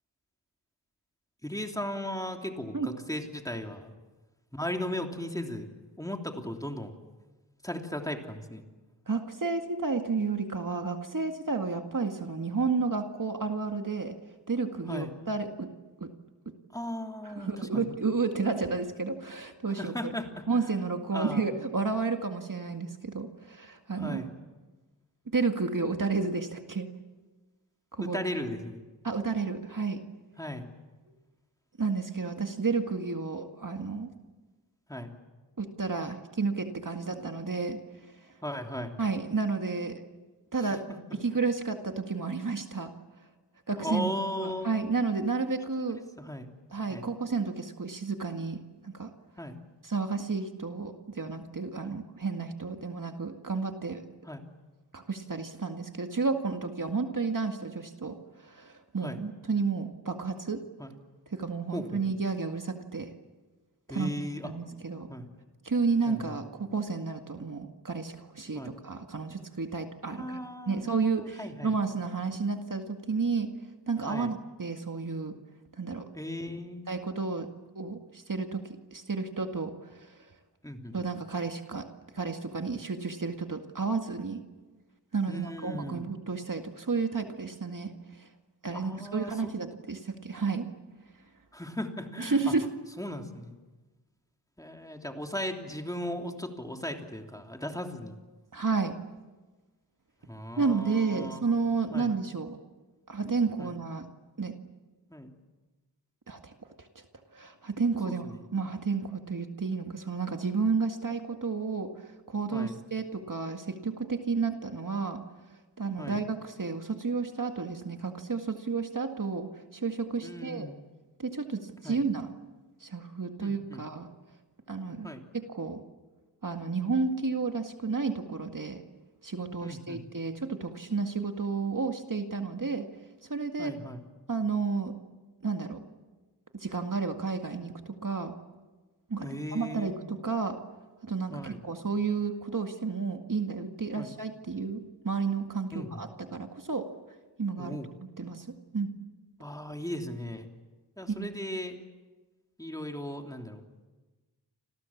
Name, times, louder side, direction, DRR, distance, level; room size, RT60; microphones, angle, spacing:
voice 1, 1.4-3.9 4.5-5.7 6.0-6.9 7.6-8.6 14.9-15.1 16.7-17.9 19.8-20.7 21.1-21.5 23.9-24.3 28.0-28.8 30.4-30.7 34.9-35.1 38.4-38.9 40.6-40.7 43.8-44.7 45.9-46.5 46.9-47.0 49.4-49.6 51.8-52.0 54.2-54.4 59.0-59.2 60.8-60.9 61.7-62.0 63.9-64.5 65.1-65.3 66.0-66.4 68.5-68.7 70.0-71.7 74.1-74.3 76.1-76.9 80.6-81.0 85.3-86.0 88.7-89.5 91.5-92.5 93.0-93.5 94.6-98.2 100.2-101.4 101.9-102.1 103.6-103.7 105.1-105.3 108.0-108.4 112.5-112.8 116.0-116.2 120.2-120.8 121.8-122.0 123.4-123.8 125.0-125.2 129.6-130.0 133.6-134.0 139.2-139.9 141.3-141.6 144.0-144.1 145.7-146.0 147.6-147.9 149.4-150.5 151.0-151.8 152.6-153.6, left 1 dB, 10° left, 3 dB, 3.1 m, -37 dB
voice 2, 9.1-14.2 14.5-15.7 16.0-16.1 16.5-16.6 17.3-20.1 20.5-24.2 25.3-26.9 27.9-28.2 29.0-30.0 31.8-34.1 35.6-37.8 39.0-40.0 40.5-40.8 41.2-42.9 43.7-44.1 44.4-46.0 46.7-48.6 48.8-49.1 49.8-54.0 54.9-60.6 61.3-63.1 63.9-64.1 64.4-65.1 65.6-70.4 70.7-73.5 73.9-75.4 75.8-76.1 76.9-77.5 77.8-80.2 80.9-81.9 82.1-84.4 85.1-88.3 88.6-90.7 92.2-92.7 98.5-98.9 100.6-102.6 103.1-104.0 104.4-104.6 106.3-106.5 107.3-108.3 108.5-111.9 112.3-115.2 115.8-120.7 121.2-122.3 122.8-124.1 124.7-125.8 126.4-128.8 129.2-132.9 133.3-133.8 134.3-134.9 135.4-135.8 136.5-138.4 139.1-140.6 141.0-146.9 147.4-147.8 148.2-148.5 148.7-148.9 151.1-151.3, right 4 dB, 50° right, 5 dB, 2.0 m, -31 dB
30.0 x 26.0 x 7.4 m, 1.2 s
wide cardioid pair, 75°, 41 cm